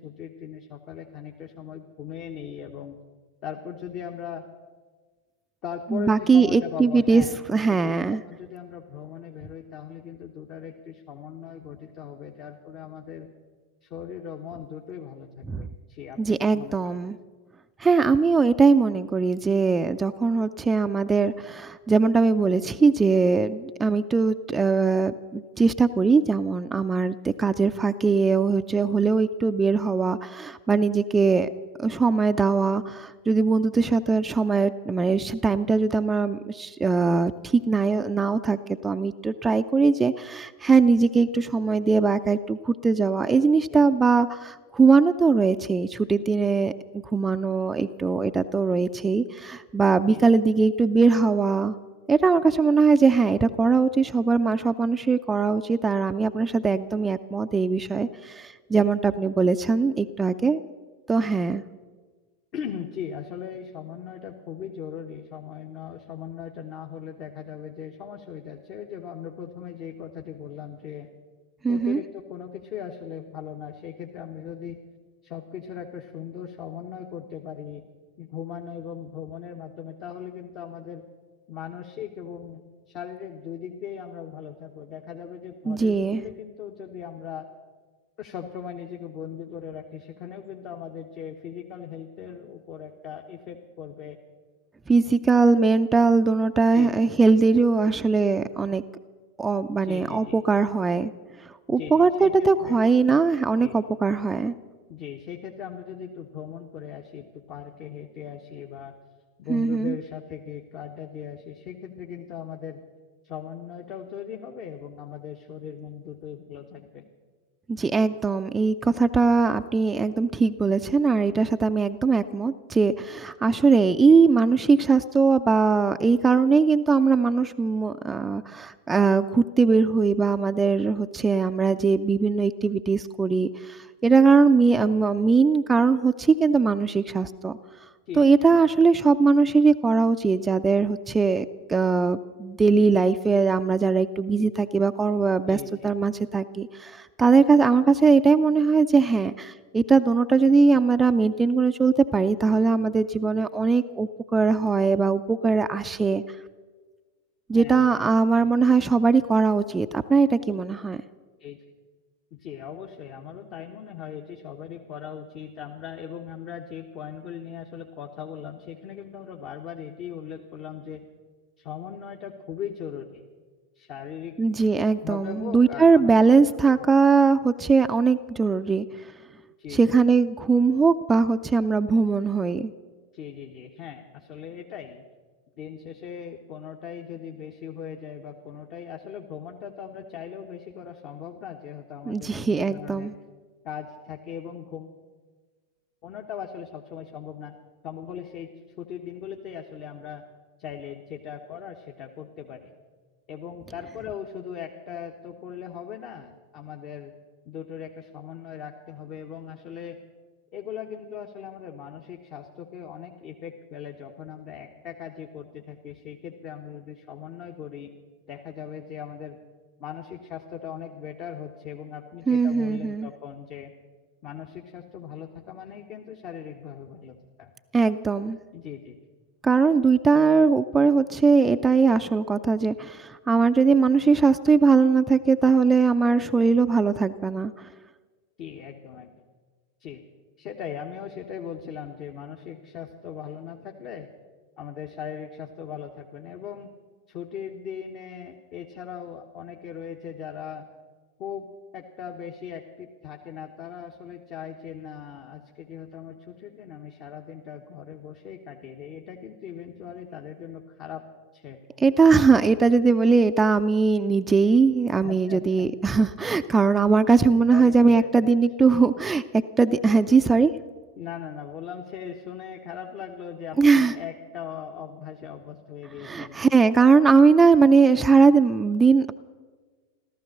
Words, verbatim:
ছুটির দিনে সকালে খানিকটা সময় ঘুমিয়ে নেই এবং তারপর যদি আমরা তারপরের যে বাকি সময়টা পাবো এক্টিভিটিস হ্যাঁ, হ্যাঁ। তখন যদি আমরা ভ্রমণে বের হই তাহলে কিন্তু দুটার একটি সমন্বয় গঠিত হবে। যার ফলে আমাদের শরীর ও মন দুটোই ভালো থাকবে। জি, আপনি জি, কি মনে একদম। করেন? হ্যাঁ, আমিও এটাই মনে করি যে যখন হচ্ছে আমাদের যেমনটা আমি বলেছি যে আমি একটু আ চেষ্টা করি যেমন আমার তে কাজের ফাঁকেও হচ্ছে হলেও একটু বের হওয়া বা নিজেকে সময় দেওয়া। যদি বন্ধুদের সাথে সময় মানে সে টাইমটা যদি আমার স আ ঠিক নাই নাও থাকে তো আমি একটু ট্রাই করি যে হ্যাঁ, নিজেকে একটু সময় দিয়ে বা একা একটু ঘুরতে যাওয়া। এই জিনিসটা বা ঘুমানো তো রয়েছেই। ছুটির দিনে ঘুমানো একটু এটা তো রয়েছেই। বা বিকালের দিকে একটু বের হওয়া। এটা আমার কাছে মনে হয় যে হ্যাঁ, এটা করা উচিত সবার মা সব মানুষেরই করা উচিত। আর আমি আপনার সাথে একদমই একমত এই বিষয়ে। যেমনটা আপনি বলেছেন একটু আগে। তো হ্যাঁ, জি, আসলে এই সমন্বয়টা খুবই জরুরি। সমন্বয় সমন্বয়টা না হলে দেখা যাবে যে সমস্যা হয়ে যাচ্ছে। ওই যে আমরা প্রথম এ যেই কথাটি বললাম যে হুম, হুম। অতিরিক্ত কোনো কিছুই আসলে ভালো না। সেক্ষেত্রে আমরা যদি সবকিছুর একটা সুন্দর সমন্বয় করতে পারি, ঘুমানো এবং ভ্রমণের মাধ্যমে তাহলে কিন্তু আমাদের মানসিক এবং শারীরিক দুই দিক দিয়েই আমরা ভালো থাকবো। দেখা যাবে যে জি, ঘরের ভিতরে কিন্তু যদি আমরা সবসময় নিজেকে বন্দি করে রাখি, সেখানেও কিন্তু আমাদের যে ফিজিক্যাল হেলথ এর উপর একটা ইফেক্ট পড়বে। ফিজিক্যাল, মেন্টাল দোনোটা জি, হে হেলথেরও আসলে অনেক অ জি, মানে জি, জি, অপকার হয়। জি, জি। উপকার তো এটাতে সেক্ষেত্রে হয়ই না, জি। অনেক অপকার হয়। জি, সেই ক্ষেত্রে আমরা যদি একটু ভ্রমণ করে আসি, একটু পার্কে হেঁটে আসি বা হুম, হুম। বন্ধুদের সাথে গিয়ে একটু আড্ডা দিয়ে আসি, সেক্ষেত্রে কিন্তু আমাদের সমন্বয়টাও তৈরি হবে এবং আমাদের শরীর মন দুটোই ভালো থাকবে। জি, একদম। এই কথাটা আপনি একদম ঠিক বলেছেন। আর এটার সাথে আমি একদম একমত যে আসলে এই মানসিক স্বাস্থ্য বা এই কারণেই কিন্তু আমরা মানুষ ম আ আ ঘুরতে বের হই বা আমাদের হচ্ছে আমরা যে বিভিন্ন এক্টিভিটিস করি, এটার কারণ মি আ ম মেইন কারণ হচ্ছেই কিন্তু মানসিক স্বাস্থ্য। জি, তো জি, এটা জি, আসলে সব মানুষেরই করা উচিত যাদের হচ্ছে আ ডেইলি লাইফে আমরা যারা একটু বিজি থাকি বা কর্ম জি, জি, ব্যস্ততার মাঝে থাকি। তাদের কাছে আমার কাছে এটাই মনে হয় যে হ্যাঁ, এটা দোনোটা যদি আমরা মেইনটেইন করে চলতে পারি তাহলে আমাদের জীবনে অনেক উপকার হয় বা উপকার আসে। যেটা হ্যাঁ, আমার অবশ্যই। মনে হয় সবারই করা উচিত। আপনার এটা কি মনে হয়? জি, জি, অবশ্যই। আমারও তাই মনে হয় এটি সবারই করা উচিত। আমরা এবং আমরা যে পয়েন্টগুলি নিয়ে আসলে কথা বললাম, সেখানে কিন্তু আমরা বারবার এটিই উল্লেখ করলাম যে সমন্বয়টা খুবই জরুরি। জি, একদম। শারীরিকভাবে হোক দুই আর টার ব্যালেন্স মানসিকভাবে হোক। থাকা হচ্ছে অনেক জরুরি। জি, জি, সেখানে ঘুম হোক বা হচ্ছে আমরা ভ্রমণ হই। জি, জি, জি। হ্যাঁ, আসলে এটাই। দিন শেষে কোনটাই যদি বেশি হয়ে যায় বা কোনটাই আসলে ভ্রমণটা তো আমরা চাইলেও বেশি করা সম্ভব না। যেহেতু আমাদের জি, বিভিন্ন একদম। ধরনের কাজ থাকে এবং ঘুম ঘুমানোটাও আসলে সবসময় সম্ভব না। সম্ভব হলে সেই ছুটির দিনগুলোতেই আসলে আমরা চাইলে যেটা করার সেটা করতে পারি। এবং তারপরেও শুধু একটা তো করলে হবে না। আমাদের দুটোর একটা সমন্বয় রাখতে হবে এবং আসলে এগুলা কিন্তু আসলে আমাদের মানসিক স্বাস্থ্যকে অনেক ইফেক্ট ফেলে। যখন আমরা একটা কাজই করতে থাকি, সেই ক্ষেত্রে আমরা যদি সমন্বয় করি, দেখা যাবে যে আমাদের মানসিক স্বাস্থ্যটা অনেক বেটার হচ্ছে এবং আপনি হুম, যেটা হুম, বললেন হুম। তখন যে, মানসিক স্বাস্থ্য ভালো থাকা মানেই কিন্তু শারীরিকভাবে ভালো থাকা। একদম। জি, জি, জি। কারণ দুই টার উপরে হচ্ছে এটাই আসল কথা যে, আমার যদি মানসিক স্বাস্থ্যই ভালো না থাকে তাহলে আমার শরীরও ভালো থাকবে না। জি, একদম, একদম। জি, সেটাই। আমিও সেটাই বলছিলাম যে মানসিক স্বাস্থ্য ভালো না থাকলে আমাদের শারীরিক স্বাস্থ্য ভালো থাকবে না এবং ছুটির দিনে এছাড়াও অনেকে রয়েছে যারা খুব একটা বেশি অ্যাক্টিভ থাকে না। তারা আসলে চায় যে না আজকে যেহেতু আমার ছুটির দিন আমি সারাদিনটা ঘরে বসেই কাটিয়ে দেই। এটা কিন্তু ইভেনচুয়ালি তাদের জন্য খারাপ হচ্ছে। এটা এটা যদি বলি এটা আমি নিজেই আমি আচ্ছা, যদি আচ্ছা। কারণ আমার কাছে মনে হয় যে আমি ওকে। একটা দিন একটু একটা দি হ্যাঁ, জি সরি? না, না, না বললাম সে শুনে খারাপ লাগলো যে আপনি একটা অ অভ্যাসে অভ্যস্ত হয়ে গিয়েছেন। হ্যাঁ, কারণ আমি না মানে সারাদিন দিন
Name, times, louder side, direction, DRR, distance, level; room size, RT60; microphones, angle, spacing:
voice 1, 0.0-3.0 3.4-4.5 5.6-7.4 7.7-13.3 13.8-17.0 43.7-43.8 50.1-50.3 58.8-58.9 62.5-71.1 71.7-74.8 75.2-77.8 78.2-81.1 81.5-87.5 88.2-94.2 96.5-96.9 99.8-100.4 101.7-102.8 103.6-103.8 104.9-108.9 109.4-112.8 113.2-117.1 124.1-124.2 138.1-138.6 145.5-145.9 157.5-158.0 158.4-158.5 161.4-161.6 162.3-171.0 171.6-173.2 173.7-174.4 175.0-176.2 176.6-176.9 179.6-180.0 183.1-185.0 185.6-193.2 193.6-194.9 196.0-197.5 197.8-198.5 198.8-200.2 200.6-202.7 203.3-207.2 207.5-210.0 210.5-217.9 218.3-219.4 219.8-223.7 224.2-227.5 228.5-229.0 238.4-239.1 239.8-240.0 240.4-244.1 244.6-246.7 247.1-250.7 251.2-261.0 261.3-261.6 265.0-265.7 267.5-268.4 271.0-276.4, left 8 dB, 45° left, 2 dB, 1.2 m, -39 dB
voice 2, 5.9-8.2 15.5-15.7 16.2-17.2 17.8-31.5 31.8-51.7 52.1-60.6 61.1-61.6 71.6-72.0 85.7-86.2 94.9-98.8 99.4-101.1 101.7-104.5 109.5-110.0 117.7-137.6 138.2-145.6 145.8-156.2 157.5-161.0 174.4-178.9 179.7-182.7 192.1-193.1 222.3-223.1 227.7-228.4 229.4-237.5 261.8-269.2 269.6-270.5 273.6-273.9 276.0-279.1, right 4 dB, 15° right, 8 dB, 0.5 m, -20 dB
15.0 x 13.5 x 6.6 m, 1.4 s
figure-of-eight pair, 90°, 0 cm